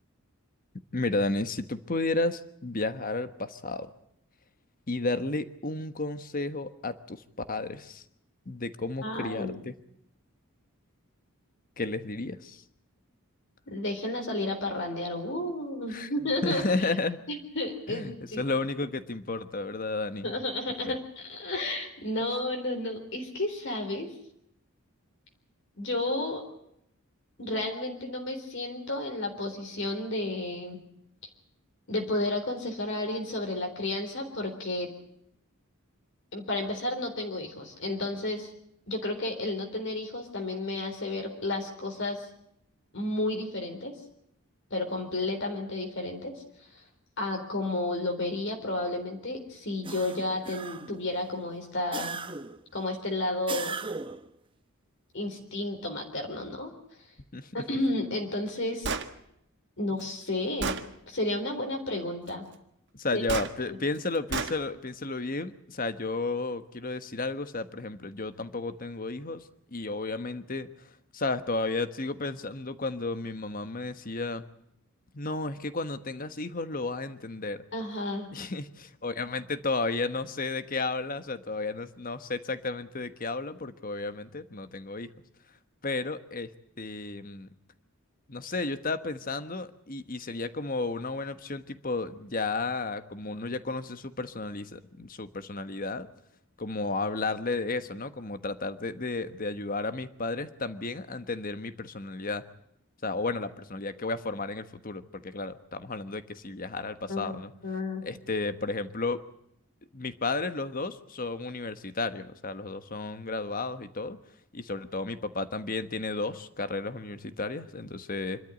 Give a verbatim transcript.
Mira, Dani, si tú pudieras viajar al pasado y darle un consejo a tus padres de cómo Ay, criarte, ¿qué les dirías? dejen de salir a parrandear. Uh. Eso es lo único que te importa, ¿verdad, Dani? Ok. No, no, no. Es que, ¿sabes? Yo realmente no me siento en la posición de, de poder aconsejar a alguien sobre la crianza porque, para empezar, no tengo hijos. Entonces, yo creo que el no tener hijos también me hace ver las cosas muy diferentes, pero completamente diferentes, a como lo vería probablemente si yo ya ten- tuviera como esta, como este lado instinto materno, ¿no? Entonces, no sé, sería una buena pregunta. O sea, ya va, pi- piénsalo, piénsalo, piénsalo bien. O sea, yo quiero decir algo, o sea, por ejemplo, yo tampoco tengo hijos y obviamente, sabes, todavía sigo pensando cuando mi mamá me decía, no, es que cuando tengas hijos lo vas a entender. Ajá. Y obviamente todavía no sé de qué habla, o sea, todavía no, no sé exactamente de qué habla porque obviamente no tengo hijos. Pero, este, no sé, yo estaba pensando y, y sería como una buena opción tipo ya, como uno ya conoce su personaliza, su personalidad, como hablarle de eso, ¿no? Como tratar de, de, de ayudar a mis padres también a entender mi personalidad. O sea, o bueno, la personalidad que voy a formar en el futuro, porque claro, estamos hablando de que si viajara al pasado, ¿no? Ujú. Este, por ejemplo, mis padres, los dos, son universitarios, o sea, los dos son graduados y todo. Y sobre todo mi papá también tiene dos carreras universitarias, entonces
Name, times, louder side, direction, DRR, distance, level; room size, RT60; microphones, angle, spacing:
voice 1, 0.9-3.9 4.9-8.0 8.4-9.8 11.8-12.6 15.9-16.1 16.4-17.2 17.9-20.3 20.9-21.0 57.3-57.5 62.9-70.7 71.1-74.4 75.1-77.6 78.3-85.1 85.8-86.5 86.8-87.5 88.3-96.1 96.6-102.4 103.0-107.5 108.0-109.2 109.9-114.2 114.5-118.4, left 3 dB, 40° left, 11 dB, 1.2 m, -33 dB
voice 2, 9.0-9.6 13.7-16.9 17.3-18.4 20.2-24.1 25.8-26.4 27.4-30.8 31.9-34.9 36.3-38.5 38.9-42.3 42.9-44.0 44.7-46.8 47.2-52.2 52.7-53.8 55.1-56.7 57.5-59.0 59.8-60.7 61.1-62.4 63.1-63.2 63.7-63.8 77.7-78.3 107.1-108.0, left 2 dB, 55° left, 3 dB, 3.8 m, -32 dB
sound 1, 49.8-51.1 51.9-52.7 53.5-54.3, right 4 dB, 25° right, 0.9 m, -37 dB
Gunshot gunfire, 58.8-59.1 60.0-60.1 60.6-60.9 63.3-63.5 64.3-64.6, right 4 dB, 55° right, 1.6 m, -30 dB
26.0 x 13.0 x 9.8 m, 0.76 s
head